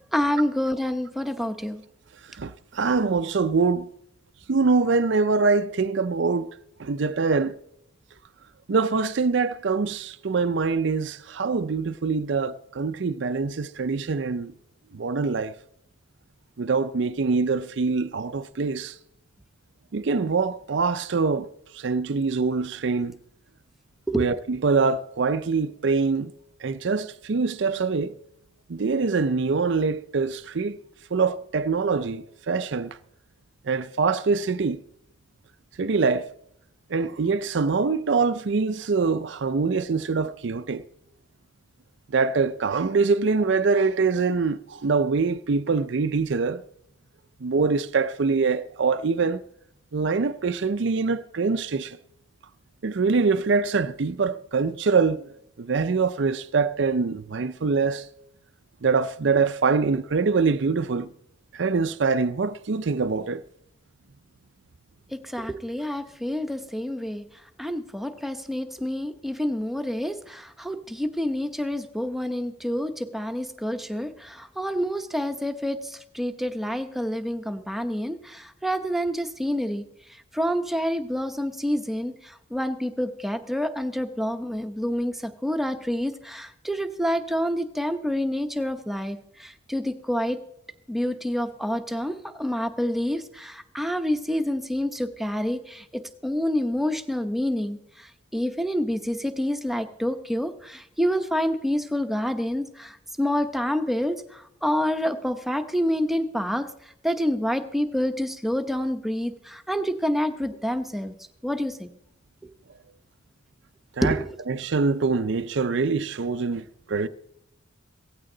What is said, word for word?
I'm good, and what about you? I'm also good. You know, whenever I think about Japan, the first thing that comes to my mind is how beautifully the country balances tradition and modern life without making either feel out of place. You can walk past a centuries old shrine where people are quietly praying, and just few steps away, there is a neon lit uh, street full of technology, fashion, and fast paced city, city life. And yet somehow it all feels uh, harmonious instead of chaotic. That uh, calm discipline, whether it is in the way people greet each other, bow respectfully, eh, or even line up patiently in a train station, it really reflects a deeper cultural value of respect and mindfulness that I, that I find incredibly beautiful and inspiring. What do you think about it? Exactly, I feel the same way. And what fascinates me even more is how deeply nature is woven into Japanese culture, almost as if it's treated like a living companion rather than just scenery. From cherry blossom season, when people gather under bloom- blooming sakura trees to reflect on the temporary nature of life, to the quiet beauty of autumn, maple leaves, every season seems to carry its own emotional meaning. Even in busy cities like Tokyo, you will find peaceful gardens, small temples, or perfectly maintained parks that invite people to slow down, breathe, and reconnect with themselves. What do you say? That connection to nature really shows in tradition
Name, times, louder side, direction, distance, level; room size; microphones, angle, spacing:
voice 1, 0.1-1.8 24.1-24.3 65.1-67.2 67.6-79.8 80.3-82.2 82.5-90.4 90.9-97.8 98.3-106.7 107.0-111.1 111.4-111.8 114.0-114.3, equal, ahead, 0.9 m, -28 dB
voice 2, 2.3-3.9 4.5-6.5 6.8-7.6 8.7-14.5 14.9-15.5 16.6-19.0 19.9-21.5 21.7-23.1 24.1-26.3 26.6-28.2 28.7-30.8 31.1-33.0 33.7-34.8 35.8-36.3 36.9-40.8 42.1-46.6 47.4-49.4 49.9-52.0 52.8-55.2 55.6-58.1 58.8-61.1 61.5-63.4 114.0-114.2 114.5-117.1, right 4 dB, 60° right, 0.5 m, -24 dB
17.0 x 15.5 x 3.9 m
head